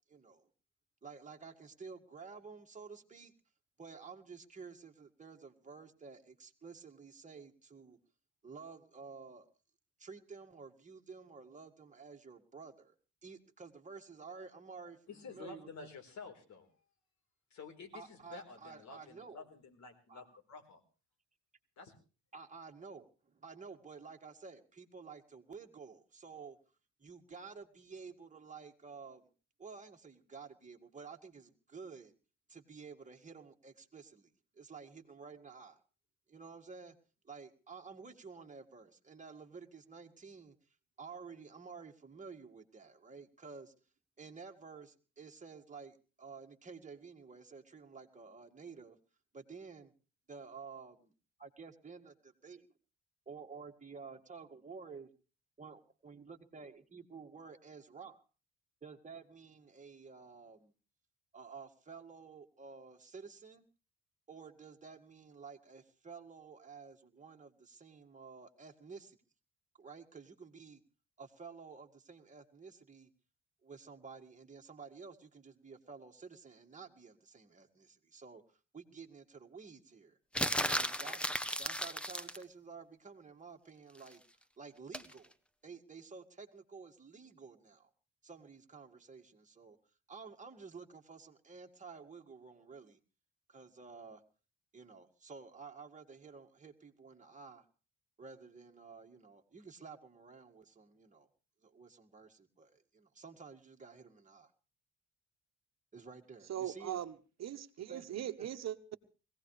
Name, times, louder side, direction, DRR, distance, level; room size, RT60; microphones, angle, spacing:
voice 1, 0.1-0.5 1.0-3.3 3.8-8.0 8.4-9.5 10.0-12.9 13.2-15.0 15.3-15.9 17.9-19.4 20.1-20.3 22.3-26.6 27.0-29.3 29.6-32.1 32.5-35.8 36.3-37.0 37.2-40.6 41.0-43.7 44.2-49.0 49.3-49.9 50.3-51.1 51.4-52.7 53.3-55.1 55.6-58.2 58.8-60.7 61.3-63.6 64.3-69.2 69.8-70.8 71.2-73.1 73.6-80.2 80.6-81.3 81.6-84.2 84.6-85.3 85.6-87.9 88.2-89.8 90.1-93.0 93.5-94.2 94.7-97.7 98.2-101.3 101.6-104.5 105.9-107.0 107.9-108.0 108.4-108.5, right 5 dB, 25° right, 3 dB, 2.1 m, -52 dB
voice 2, 15.1-16.7 17.5-20.8 21.8-21.9, left 5 dB, 65° left, 5 dB, 4.3 m, -51 dB
sound 1, 80.4-82.4 84.9-85.1, equal, 5° left, 1.0 m, -34 dB
voice 3, 106.5-107.1 107.4-109.0, right 11 dB, 60° right, 11 dB, 1.3 m, -40 dB
21.5 x 17.0 x 3.3 m, 0.36 s
cardioid pair, 90°, 30 cm